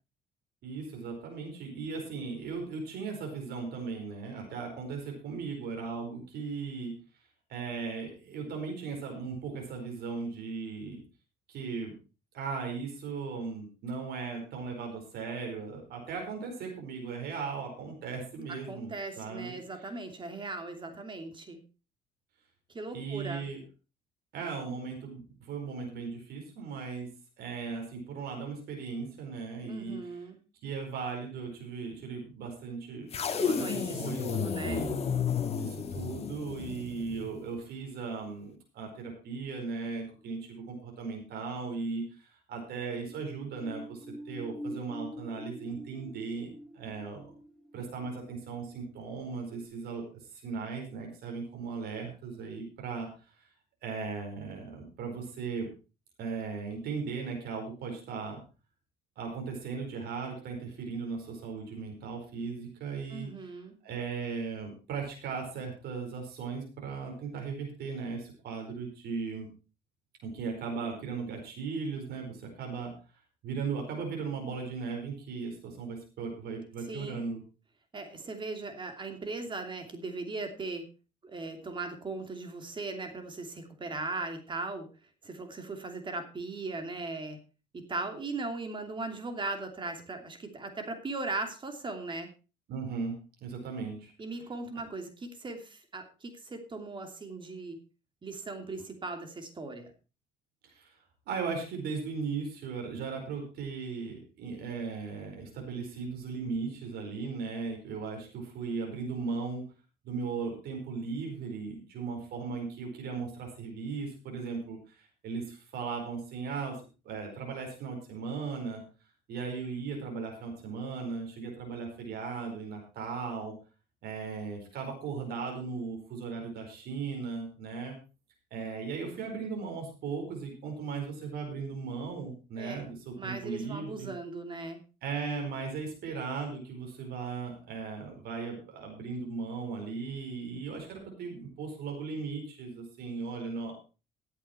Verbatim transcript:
Isso, exatamente. E assim, eu eu tinha essa visão também, né, até acontecer comigo, era algo que, eh, eu também tinha essa um pouco essa visão de que, ah, isso não é tão levado a sério, até acontecer comigo, é real, acontece mesmo, Acontece, né, sabe. exatamente, é real, exatamente. Que loucura. E é, um momento foi um momento bem difícil, mas, eh, assim, por um lado é uma experiência, né, e Uhum. que é válido, eu tive tirei bastante várias Lições disso tudo, lições né. disso tudo e eu eu fiz a a terapia, né, cognitivo comportamental e até isso ajuda, né, você ter o fazer uma autoanálise e entender, eh, prestar mais atenção aos sintomas, esses al sinais, né, que servem como alertas aí pra, eh, pra você, eh, entender, né, que algo pode estar acontecendo de errado, que tá interferindo na sua saúde mental, física e, Uhum. eh, praticar certas ações pra tentar reverter, né, esse quadro de em que acaba criando gatilhos, né, você acaba virando acaba virando uma bola de neve em que a situação vai se pior vai vai Sim. piorando. É, você veja, a a empresa, né, que deveria ter, eh, tomado conta de você, né, pra você se recuperar e tal, você falou que você foi fazer terapia, né, e tal, e não, e manda um advogado atrás pra acho que até pra piorar a situação, né. Uhum, exatamente. E me conta uma coisa, que que você f a que que você tomou, assim, de lição principal dessa história? Ah, eu acho que desde o início era já era pra eu ter e eh, estabelecido os limites ali, né, eu acho que eu fui abrindo mão do meu tempo livre de uma forma em que eu queria mostrar serviço, por exemplo, eles falavam assim: "Ah, você eh, trabalhar esse final de semana", e aí eu ia trabalhar final de semana, cheguei a trabalhar feriado e Natal, eh, ficava acordado no fuso horário da China, né. Eh, e aí eu fui abrindo mão aos poucos e quanto mais você vai abrindo mão, né, É, do seu mas tempo eles vão livre abusando, né. é, mais é esperado que você vá, eh, vai abrindo mão ali, e eu acho que era pra ter posto logo limites, assim: "Olha, não"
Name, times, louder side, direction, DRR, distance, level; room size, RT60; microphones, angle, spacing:
voice 1, 0.6-7.0 7.5-11.0 11.5-11.9 12.3-19.6 22.9-23.6 24.3-27.1 27.4-30.0 30.6-33.1 33.4-34.9 35.5-44.0 44.2-46.5 46.7-47.3 47.7-50.0 50.3-53.1 53.8-55.7 56.2-58.4 59.2-63.3 63.8-69.5 70.2-72.9 73.4-77.4 92.7-94.1 100.6-100.9 101.3-109.6 110.0-116.8 117.0-118.8 119.3-123.5 124.0-127.9 128.5-134.1 135.0-143.8, right 5 dB, 70° right, 2 dB, 4.9 m, -37 dB
voice 2, 18.5-21.6 22.7-23.4 29.6-30.4 33.3-34.8 63.1-63.8 76.8-77.2 77.9-80.9 81.2-84.9 85.2-87.4 87.7-92.3 94.2-97.8 98.2-99.9 132.6-132.8 133.2-134.8, right 3 dB, 30° right, 6 dB, 2.9 m, -38 dB
sound 1, 33.1-37.4, left 6 dB, 40° left, 1.6 m, -32 dB
sound 2, 43.0-49.3 49.6-49.7, equal, 5° left, 1.3 m, -45 dB
16.5 x 8.4 x 4.4 m, 0.32 s
cardioid pair, 110°, 17 cm